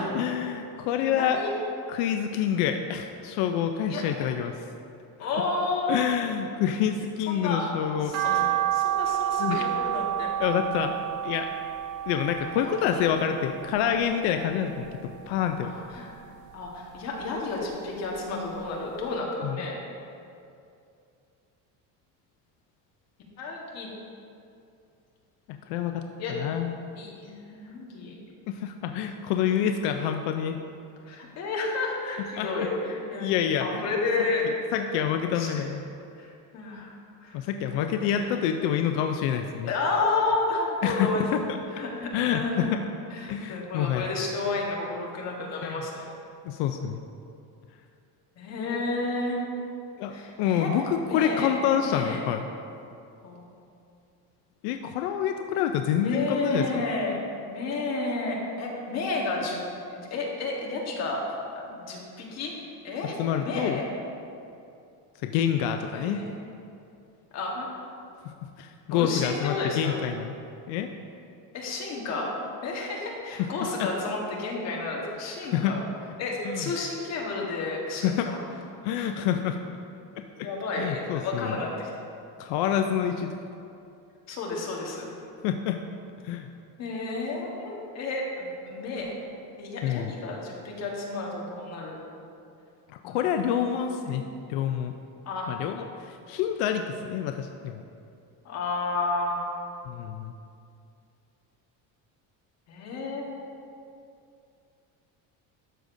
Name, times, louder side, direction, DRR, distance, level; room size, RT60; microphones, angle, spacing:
voice 1, 0.0-1.4 1.9-4.6 5.9-8.6 9.4-9.6 10.4-11.0 11.2-11.5 12.1-15.7 19.4-19.6 25.5-26.0 26.3-26.8 28.5-30.6 32.4-32.5 33.2-33.9 34.7-35.8 37.3-39.7 40.8-41.6 42.1-42.8 43.3-44.1 45.6-45.8 46.4-47.0 50.0-52.5 54.6-56.8 63.2-63.8 65.2-66.2 68.6-70.4 70.7-70.9 73.4-73.5 73.8-73.9 75.4-75.8 76.4-76.7 78.0-78.3 78.8-79.6 80.8-81.5 82.4-83.4 85.4-85.8 86.2-86.5 89.8-90.1 92.9-94.2 94.5-94.9 95.5-97.8 99.9-100.3, left 9 dB, 90° left, 6 dB, 0.5 m, -27 dB
voice 2, 1.0-1.6 3.9-4.3 5.2-6.0 7.3-7.6 8.0-8.4 8.7-10.3 12.5-13.0 15.6-16.1 16.5-19.8 23.4-23.9 26.2-26.5 26.9-28.2 31.1-33.3 33.6-34.9 35.3-35.6 36.1-37.0 37.2-37.4 37.6-38.3 39.7-42.7 43.1-46.1 48.4-49.4 50.1-50.7 51.0-51.5 51.7-52.2 53.2-53.4 55.9-57.2 57.5-59.6 59.9-61.2 61.5-62.5 62.8-63.9 65.9-66.4 67.3-67.7 68.9-70.0 71.5-72.3 72.6-75.8 76.2-78.4 79.0-79.1 80.4-81.9 84.3-85.1 86.8-89.2 89.6-92.0 93.0-93.2 93.6-94.1 95.2-95.5 98.4-99.4 102.7-103.3, left 3 dB, 45° left, -2 dB, 1.4 m, -31 dB
sound 1, 8.1-14.4 14.8-16.0 16.3-17.7 18.1-18.2 18.7-18.8 19.0-19.1, right 12 dB, 75° right, 0.8 m, -30 dB
12.5 x 6.4 x 2.6 m, 2.6 s
cardioid pair, 170°, 38 cm